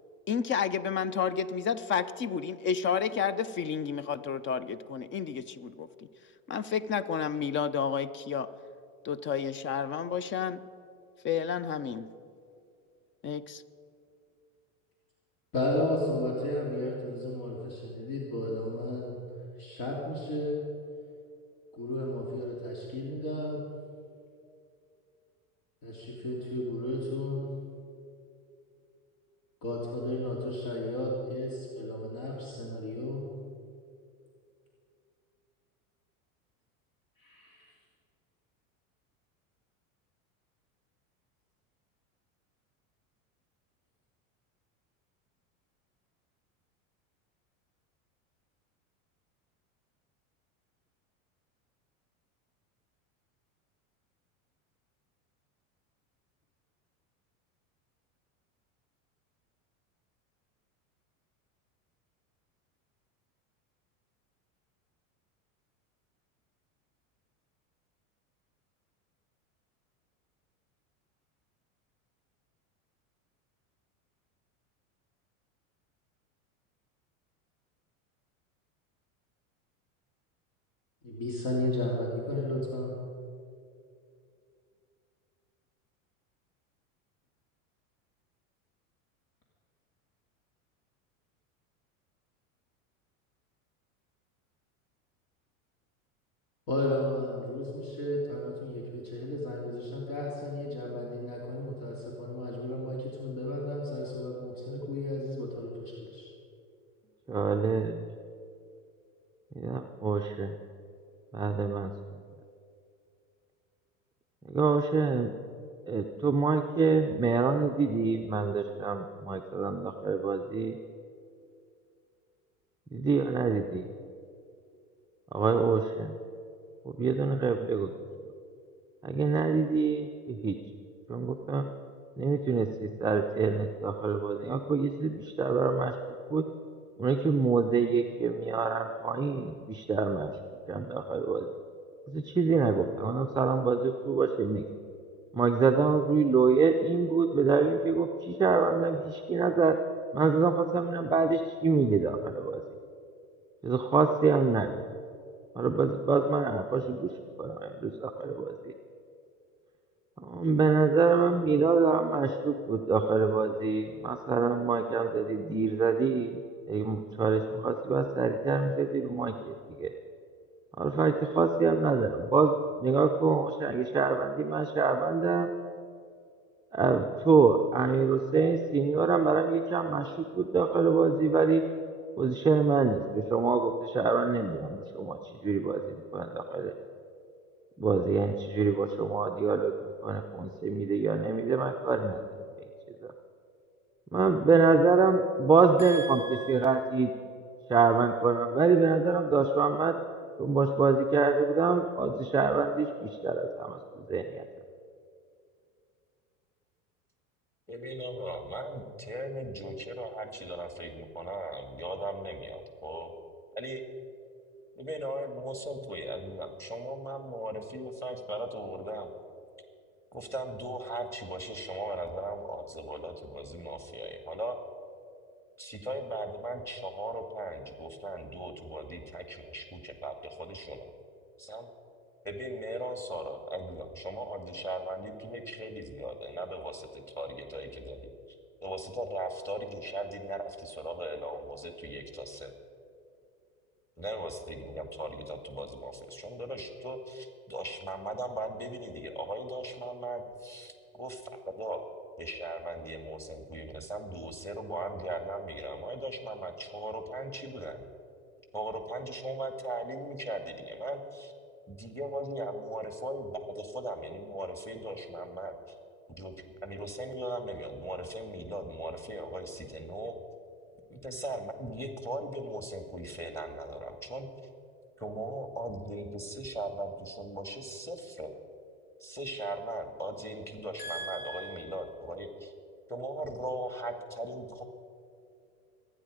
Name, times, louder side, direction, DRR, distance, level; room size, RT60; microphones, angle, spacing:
voice 1, 0.3-6.1 6.5-8.5 9.0-10.6 11.2-12.1 13.2-13.6, left 7 dB, 25° left, 16 dB, 0.6 m, -31 dB
voice 2, 15.5-19.2 19.6-20.6 21.7-23.6 25.8-27.4 29.6-33.2 37.2-37.7 81.0-82.9 96.7-106.3 195.8-196.6 280.8-281.6, left 1 dB, 55° left, -2 dB, 2.9 m, -34 dB
voice 3, 107.3-108.0 109.5-110.6 111.3-111.9 114.5-115.3 115.9-120.8 122.9-123.9 125.3-126.1 127.0-127.9 129.0-130.6 131.1-131.7 132.2-136.0 136.3-136.5 137.0-140.3 140.7-141.5 142.1-144.6 145.3-149.8 150.1-152.6 153.6-154.7 155.6-157.1 157.4-158.7 160.2-166.4 166.7-169.9 170.8-175.5 176.7-181.6 182.2-186.7 187.8-192.2 193.0-193.1 194.1-196.2 196.5-197.1 197.7-200.0 200.4-204.5, right 4 dB, 10° right, 3 dB, 0.6 m, -26 dB
voice 4, 207.7-213.1 213.5-213.8 214.8-219.1 220.1-224.6 225.6-230.9 231.4-231.7 232.2-238.0 238.6-242.5 244.0-251.9 252.2-257.8 258.5-261.3 261.7-265.8 266.1-266.3 266.6-270.2 270.9-274.3 275.0-278.3 279.0-282.5 282.9-284.6, right 1 dB, 5° left, 6 dB, 2.2 m, -38 dB
26.0 x 9.9 x 5.0 m, 2.4 s
hypercardioid pair, 105°, 43 cm